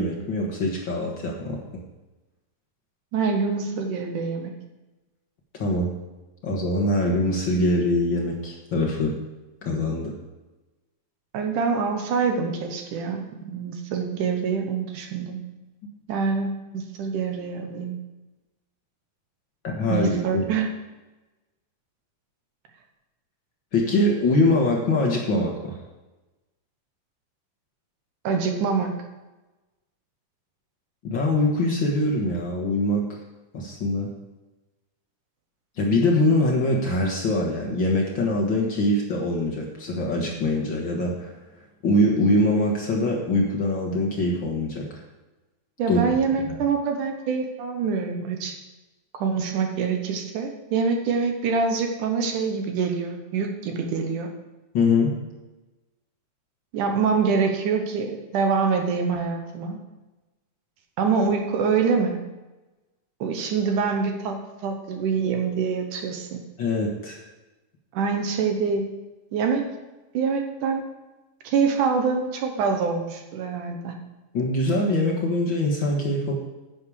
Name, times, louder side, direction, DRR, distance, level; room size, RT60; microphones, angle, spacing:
voice 1, 0.0-1.8 5.6-5.9 6.4-9.2 9.6-10.1 19.6-20.4 23.7-25.8 31.0-33.1 33.5-34.1 35.8-41.3 41.8-45.0 45.9-46.0 46.5-46.6 54.7-55.1 66.6-67.2 74.3-76.3, left 1 dB, 55° left, 0 dB, 1.4 m, -23 dB
voice 2, 3.1-4.5 11.3-13.2 13.5-15.4 16.1-17.9 19.9-20.7 28.2-28.9 45.8-48.5 49.1-54.3 56.7-59.8 61.0-62.2 63.2-64.4 64.6-66.4 67.9-68.9 69.3-69.7 70.1-70.8 71.4-74.0, right 5 dB, 70° right, 4 dB, 2.4 m, -25 dB
10.5 x 8.6 x 4.9 m, 1.1 s
omnidirectional pair, 3.9 m